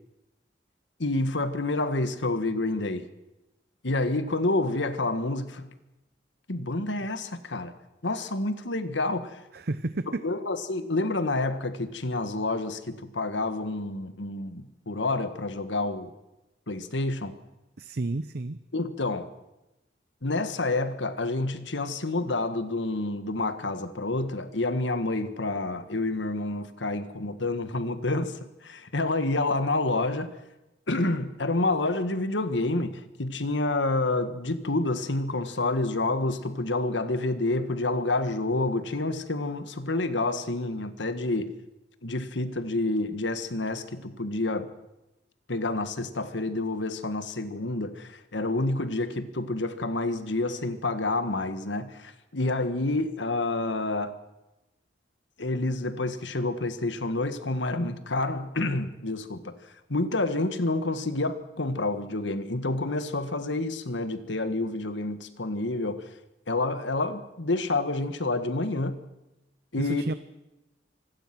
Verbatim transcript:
E foi a primeira vez que eu ouvi Green Day. E aí, quando eu ouvi aquela música, eu falei, que banda é essa, cara? Nossa, muito legal. Eu lembro assim, lembra na época que tinha as lojas que tu pagava um, um por hora para jogar o PlayStation? Sim, sim. Então, nessa época a gente tinha se mudado de, um- de uma casa para outra e a minha mãe, para eu e meu irmão não ficar incomodando na mudança, ela ia lá na loja. Era uma loja de videogame que tinha de tudo, assim, consoles, jogos, tu podia alugar D V D, podia alugar jogo, tinha um esquema super legal, assim, até de, de fita de, de S N E S que tu podia pegar na sexta-feira e devolver só na segunda. Era o único dia que tu podia ficar mais dias sem pagar a mais, né? E aí, ah, eles, depois que chegou o PlayStation dois, como era muito caro, desculpa, muita gente não conseguia comprar o videogame. Então começou a fazer isso, né? De ter ali o videogame disponível. Ela, ela deixava a gente lá de manhã Isso tinha, e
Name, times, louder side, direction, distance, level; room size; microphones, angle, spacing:
voice 1, 1.0-3.0 3.8-5.7 6.5-7.7 8.0-9.4 10.2-16.1 16.7-17.3 18.7-19.3 20.2-30.3 30.9-41.5 42.0-44.7 45.5-54.1 55.4-59.6 59.9-66.0 66.5-69.0 69.7-70.1, left 2 dB, 80° left, 1.6 m, -28 dB
voice 2, 9.5-10.2 17.8-18.6 69.8-70.1, right 2 dB, 60° right, 0.7 m, -31 dB
25.5 x 20.0 x 6.1 m
head